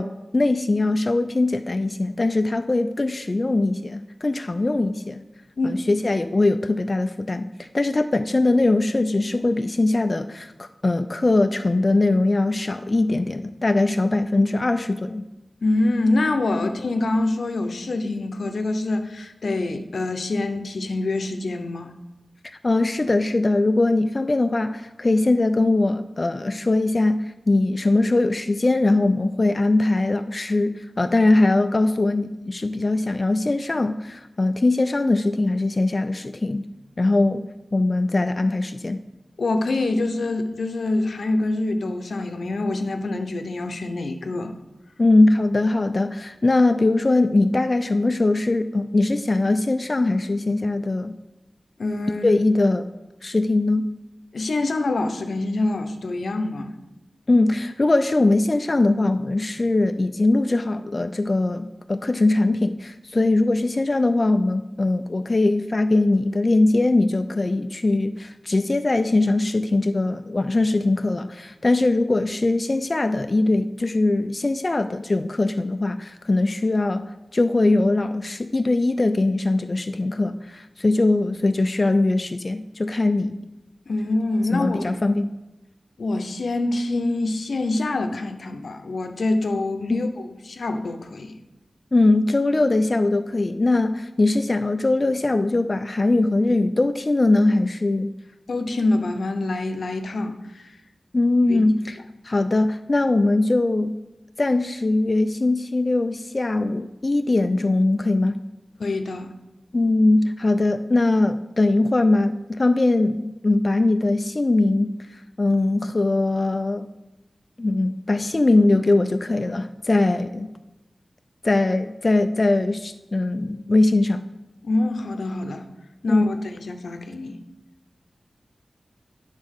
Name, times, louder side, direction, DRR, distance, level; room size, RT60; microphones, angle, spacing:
voice 1, 0.0-5.2 5.6-15.3 22.6-36.7 37.0-37.5 37.7-39.0 45.0-51.2 52.2-52.9 53.2-53.9 57.3-83.3 84.5-85.3 89.9-90.1 91.9-98.1 101.1-102.0 102.2-104.0 104.4-108.4 109.7-116.9 117.6-120.5 121.4-124.2 126.1-126.3, left 2 dB, 35° left, 8 dB, 0.3 m, -21 dB
voice 2, 15.6-21.9 39.4-44.5 51.8-52.4 54.3-56.7 83.9-84.9 86.0-91.4 98.5-100.7 101.5-101.7 108.8-109.3 124.6-125.6 126.0-127.4, left 2 dB, 85° left, 7 dB, 0.7 m, -25 dB
9.4 x 4.0 x 6.4 m, 1.0 s
wide cardioid pair, 95°, 0 cm